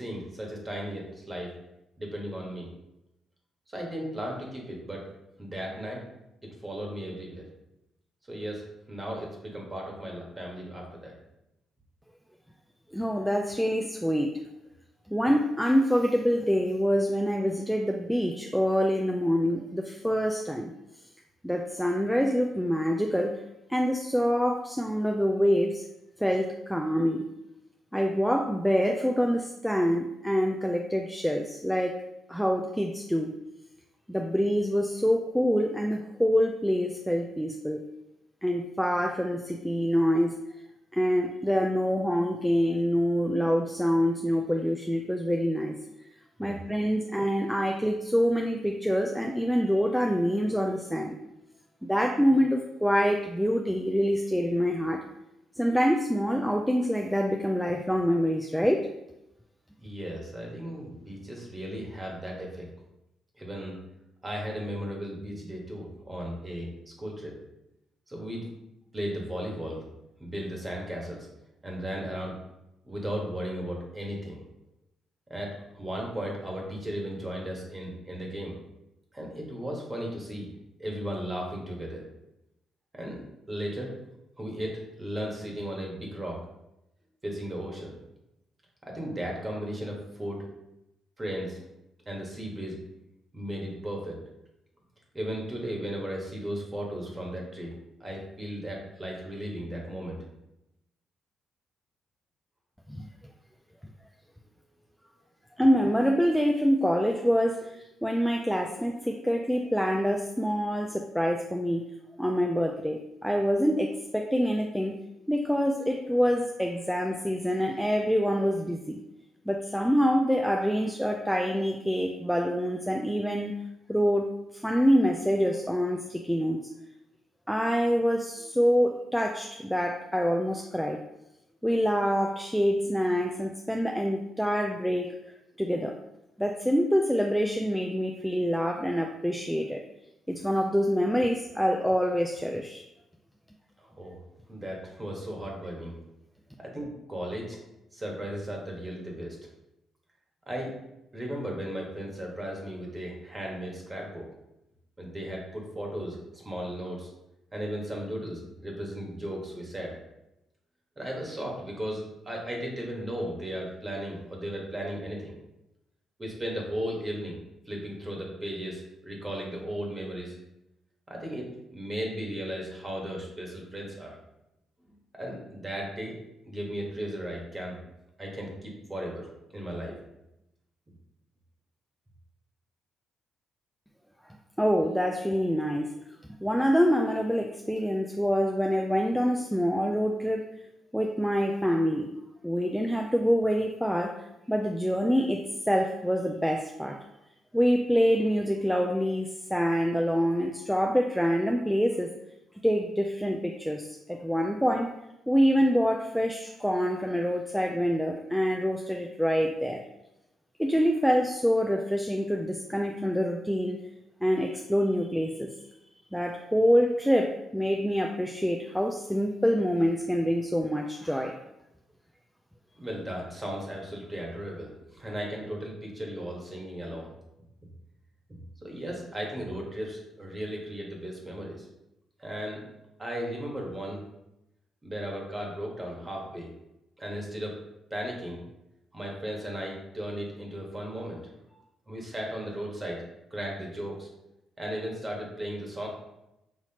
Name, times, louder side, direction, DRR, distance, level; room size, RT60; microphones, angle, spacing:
voice 1, 0.0-1.5 2.0-2.7 3.7-5.1 5.4-6.0 6.4-7.5 8.3-11.1 46.4-46.7 59.8-62.7 63.4-63.7 64.2-66.7 67.0-67.3 68.1-68.4 68.9-69.8 70.2-71.3 71.6-72.4 72.8-74.3 75.3-78.5 79.1-80.5 80.8-82.0 82.9-83.2 83.5-84.0 84.4-86.4 87.2-87.9 88.8-90.4 91.2-91.6 92.0-92.8 93.3-94.2 95.1-97.7 98.0-100.2 143.8-144.2 144.5-146.0 146.6-147.6 147.9-149.4 150.5-150.7 151.1-154.3 155.0-157.1 157.5-159.9 161.0-165.3 166.2-167.4 167.7-170.4 171.1-174.1 175.1-176.2 176.4-177.8 178.2-180.0 222.7-227.1 228.6-231.7 232.2-232.6 233.0-234.0 234.8-236.5 237.0-237.6 237.9-238.4 238.9-241.2 241.9-243.0 243.3-244.1 244.6-245.9, equal, 20° right, -1 dB, 1.4 m, -36 dB
voice 2, 12.9-14.4 15.1-20.7 21.4-23.4 23.7-25.8 26.2-27.2 27.9-32.0 32.3-33.3 34.1-37.8 38.4-40.4 40.9-45.8 46.4-51.2 51.8-55.0 55.6-58.9 102.9-103.1 105.6-111.8 112.2-115.0 115.3-119.0 119.5-123.5 123.9-126.7 127.5-131.0 131.6-135.1 135.6-136.0 136.4-139.8 140.3-142.8 184.6-185.9 186.4-190.5 190.9-192.1 192.4-197.0 197.5-202.1 202.6-204.9 205.3-209.8 210.6-213.8 214.2-215.5 216.1-221.4, equal, ahead, 2 dB, 0.4 m, -26 dB
5.6 x 2.9 x 2.9 m, 0.87 s
cardioid pair, 90°, 0 cm